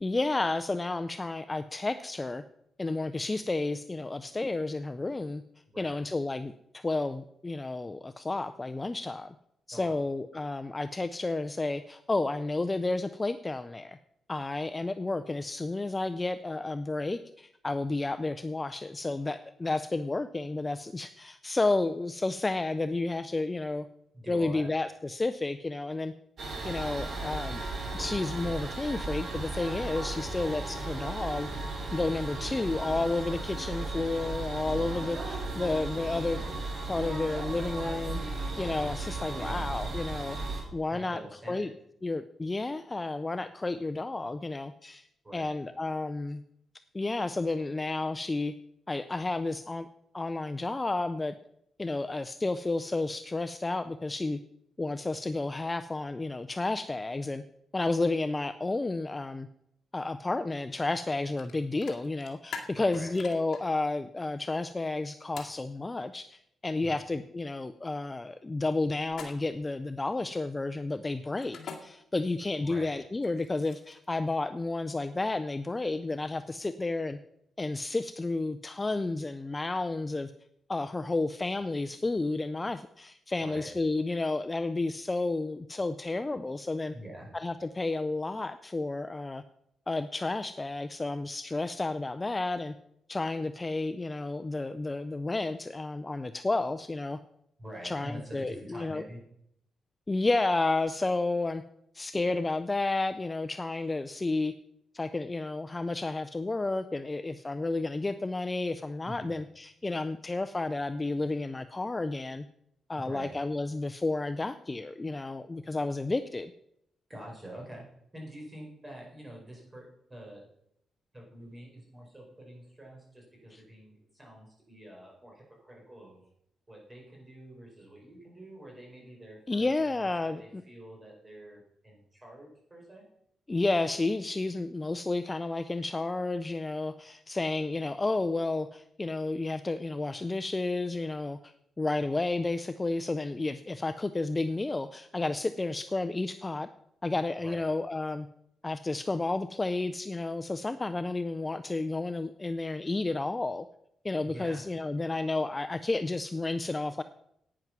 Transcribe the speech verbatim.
Yeah, so now I'm trying I text her in the morning 'cause she stays, you know, upstairs in her room, you know, Right. until, like, twelve, you know, o'clock, like, lunchtime. Okay. So, um, I text her and say, "Oh, I know that there's a plate down there. I am at work, and as soon as I get a a break, I will be out there to wash it." So that that's been working, but that's so so sad that you have to, you know, Do really all be that. that specific, you know, and then, you know, um, she's more of a clean freak, but the thing is she still lets her dog go number two all over the kitchen floor, all over the the the other part of the living room, you know, it's just like, wow, you know, why Yeah, not double crate standards. your Yeah, why not crate your dog, you know? Right. And, um, yeah, so then now she I I have this on online job, but, you know, I still feel so stressed out because she wants us to go half on, you know, trash bags, and when I was living in my own, um, a apartment, trash bags were a big deal, you know, because, Right. you know, uh, uh, trash bags cost so much, and you have Mhm. to, you know, uh, double down and get the the dollar store version, but they break. But you can't do Right. that here because if I bought ones like that and they break, then I'd have to sit there and and sift through tons and mounds of, uh, her whole family's food and my f family's Right. food, you know, that would be so so terrible, so then Yeah. I'd have to pay a lot for a a trash bag, so I'm stressed out about that and trying to pay, you know, the the the rent, um, on the twelfth, you know, Right, and trying that's at a to, different you time know maybe? Yeah, so I'm scared about that, you know, trying to see if I can, you know, how much I have to work and I if I'm really gonna get the money. If I'm not, then, Mhm. you know, I'm terrified that I'd be living in my car again, uh, like I Right. was before I got here, you know, because I was evicted. Gotcha, okay. And do you think that, you know, this per the the roommate is more so putting stress just because they're being sounds to be, uh, more hypocritical of what they can do versus what you can do? Were they maybe there first and now so Yeah, they m feel that they're in charge per se? Yeah, she she's m mostly kinda, like, in charge, you know, saying, you know, "Oh, well, you know, you have to, you know, wash the dishes, you know, right away," basically, so then if if I cook this big meal, I gotta sit there and scrub each pot. I gotta, uh, you Right. know, um, I have to scrub all the plates, you know, so sometimes I don't even want to go in, um in there and eat at all, you know, because, Yeah. you know, then I know I I can't just rinse it off like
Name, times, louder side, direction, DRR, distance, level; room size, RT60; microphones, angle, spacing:
voice 1, 0.0-2.4 2.8-5.4 5.8-9.3 9.7-14.0 14.3-23.9 24.3-26.1 26.6-27.6 27.9-31.5 31.9-36.4 36.9-38.2 38.6-40.4 40.7-41.2 41.5-41.7 42.0-45.1 45.3-46.4 46.9-48.5 48.9-49.9 50.1-51.3 51.8-54.4 54.8-57.4 57.7-59.5 59.9-77.2 77.6-80.3 80.7-86.9 87.3-89.4 89.9-92.7 93.1-97.2 97.8-99.0 100.1-101.6 101.9-104.5 104.9-112.4 112.9-116.5 123.5-123.6 129.5-130.6 133.5-146.7 147.0-148.3 148.6-153.7 154.0-157.0, left 2 dB, 20° left, 11 dB, 0.4 m, -31 dB
voice 2, 24.1-24.7 34.6-35.1 38.8-39.6 40.9-41.7 45.2-45.5 62.7-63.1 66.8-67.0 72.6-72.9 83.4-83.7 86.9-87.3 97.6-99.2 109.0-109.3 113.0-113.3 117.1-117.8 118.1-119.8 120.1-120.4 121.1-126.2 126.7-133.0 147.4-147.6 154.2-154.6, right 1 dB, 20° right, -1 dB, 5.1 m, -46 dB
sound 1, 26.4-40.6, right 2 dB, 50° right, 3.9 m, -35 dB
sound 2, 61.4-61.5 61.8-63.6 65.4-65.6 69.1-69.6 71.4-71.8 73.1-74.1, left 6 dB, 60° left, 2.2 m, -42 dB
10.5 x 9.3 x 6.1 m, 0.74 s
wide cardioid pair, 140°, 0 cm